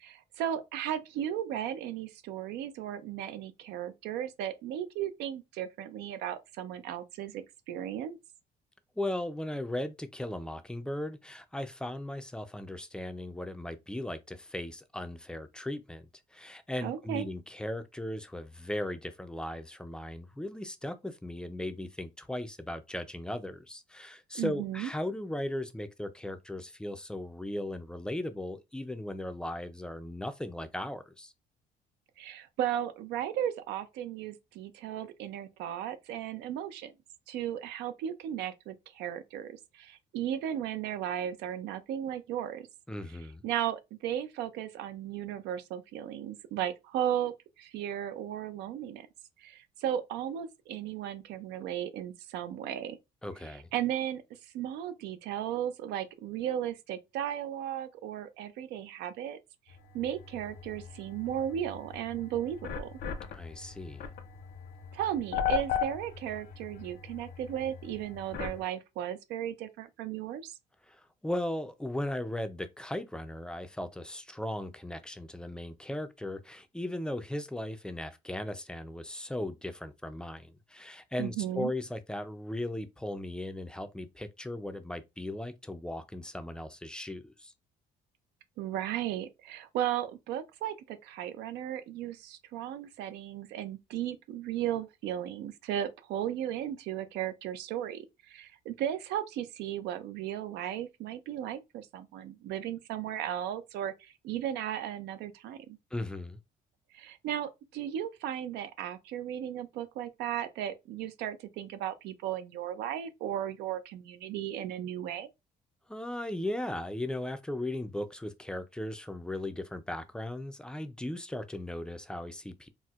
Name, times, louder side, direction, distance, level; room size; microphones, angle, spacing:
voice 1, 0.0-8.2 16.8-17.3 24.3-24.9 32.2-36.9 37.3-42.7 43.4-49.1 49.4-53.0 53.7-59.4 59.7-63.0 64.9-70.5 81.2-81.7 88.6-105.8 106.9-115.3, right 11 dB, 85° right, 0.4 m, -35 dB
voice 2, 9.0-16.1 16.3-31.3 42.9-43.4 53.2-53.7 63.3-64.0 70.9-87.5 105.9-106.4 115.9-122.7, left 1 dB, 5° left, 0.3 m, -37 dB
sound 1, 59.7-68.6, left 7 dB, 60° left, 0.6 m, -38 dB
4.2 x 2.0 x 2.3 m
cardioid pair, 110°, 17 cm